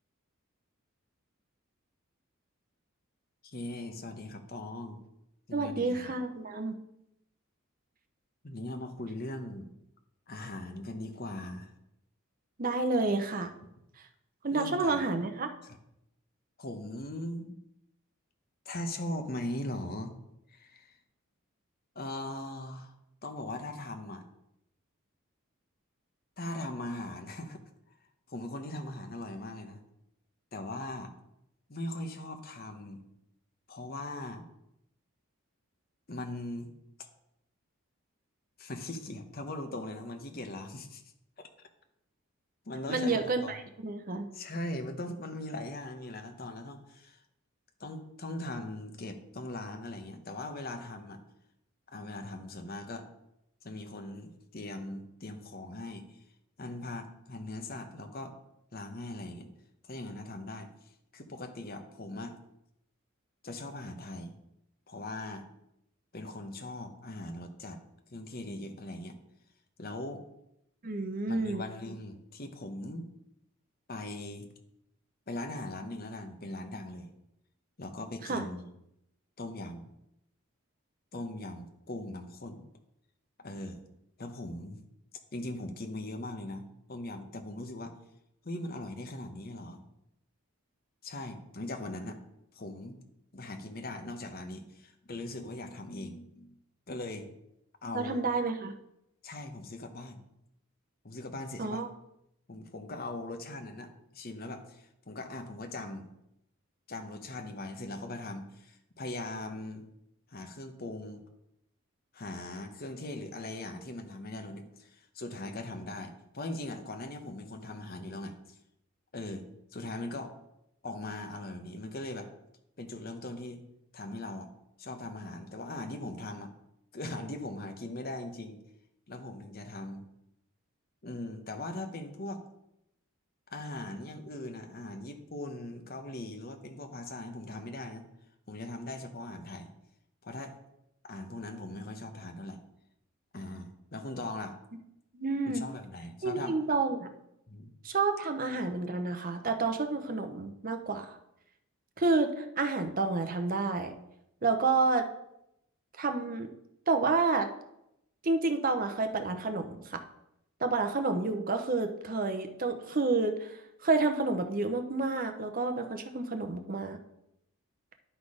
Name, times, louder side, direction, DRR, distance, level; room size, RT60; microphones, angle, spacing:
voice 1, 3.4-5.0 5.5-6.2 8.4-9.7 10.3-11.7 14.5-15.1 15.6-15.8 16.6-17.5 18.6-20.1 20.5-21.0 21.9-22.9 23.2-24.2 26.4-27.6 28.3-29.8 30.5-31.1 31.7-33.0 33.7-34.5 36.1-36.7 38.6-41.0 41.6-41.7 42.7-43.5 44.3-47.2 47.8-51.2 51.9-53.1 53.6-56.1 56.6-58.3 58.7-59.5 59.8-60.7 61.1-62.4 63.4-64.4 64.9-65.5 66.1-67.8 68.1-69.2 69.8-70.2 71.3-73.1 73.9-74.5 75.3-77.1 77.8-78.7 79.4-79.9 81.1-82.6 83.4-83.8 84.2-84.8 85.3-87.9 88.4-89.8 91.0-92.2 92.5-93.0 93.3-96.5 96.9-97.3 97.8-98.2 99.2-100.2 101.0-101.8 102.5-106.1 106.9-109.9 110.3-111.2 112.1-118.5 119.1-119.5 119.7-120.3 120.8-122.3 122.8-123.6 123.9-124.5 124.8-126.5 126.9-128.6 129.1-130.0 131.0-132.4 133.5-138.1 138.5-139.7 140.2-140.5 141.0-142.6 143.3-144.6 145.5-146.8 147.5-147.7, left 1 dB, 45° left, 6 dB, 1.0 m, -40 dB
voice 2, 5.5-6.8 12.6-13.5 14.4-15.5 42.9-44.3 70.8-71.6 78.3-78.5 97.9-98.7 101.6-101.9 145.1-145.6 146.2-147.1 147.8-151.2 152.0-153.9 154.4-155.1 156.0-156.5 156.9-157.5 158.2-160.0 160.6-167.0, right 3 dB, 40° right, 6 dB, 0.8 m, -29 dB
10.0 x 4.2 x 4.9 m, 0.82 s
head